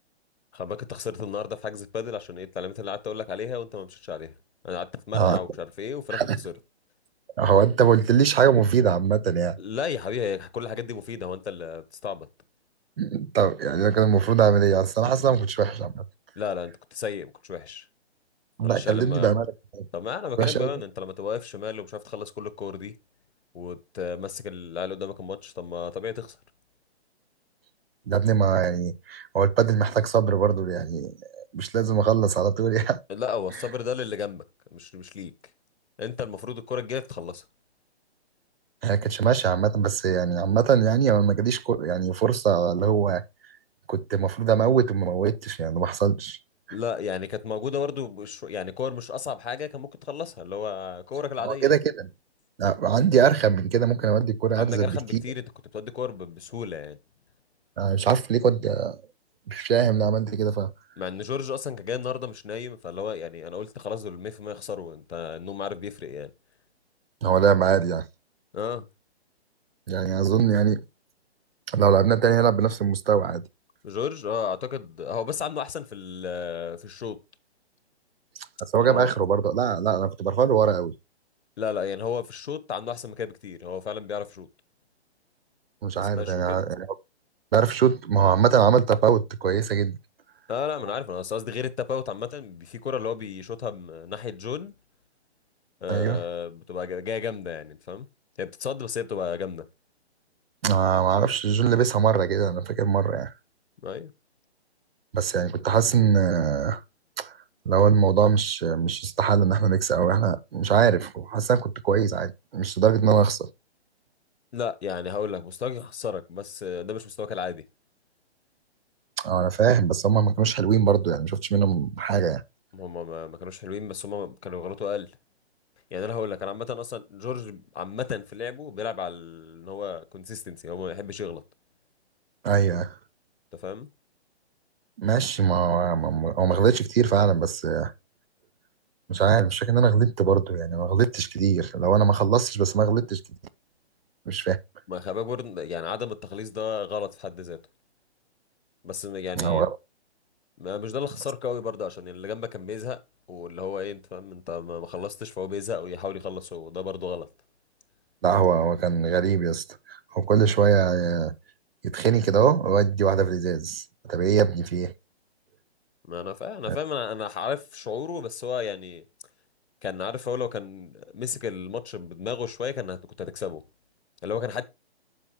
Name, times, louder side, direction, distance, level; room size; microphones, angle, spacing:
voice 1, 0.5-4.3 4.6-6.5 9.6-12.3 15.3-15.4 16.4-17.9 18.6-19.3 19.9-23.0 23.5-26.4 33.1-34.4 34.7-35.3 36.0-37.4 46.7-51.7 54.6-55.5 55.7-57.0 61.0-66.3 68.5-68.9 73.8-77.2 78.8-79.1 81.6-84.5 85.9-86.6 90.5-94.7 95.8-98.1 98.4-99.7 103.8-104.1 114.5-117.6 122.7-125.1 125.9-131.4 133.6-133.9 144.9-147.6 148.8-149.7 150.6-153.0 153.3-157.3 166.1-169.0 169.8-173.6 174.2-174.6, left 7 dB, 75° left, 1.1 m, -33 dB
voice 2, 7.4-9.6 13.0-16.0 18.6-19.5 19.8-19.9 20.4-20.7 28.1-33.0 38.8-43.2 43.9-46.4 51.4-52.1 52.6-55.2 57.8-59.0 59.5-60.7 67.2-68.1 69.9-70.8 71.7-73.4 78.7-80.9 85.8-86.9 87.5-90.0 95.9-96.2 100.6-103.3 105.1-106.8 107.2-107.3 107.7-113.5 119.2-122.4 132.4-132.9 135.0-137.9 139.1-143.2 144.3-144.6 149.4-149.8 158.2-161.3 161.8-164.9 166.7-166.8, right 7 dB, 60° right, 0.6 m, -22 dB
9.3 x 6.6 x 3.0 m
hypercardioid pair, 165°, 33 cm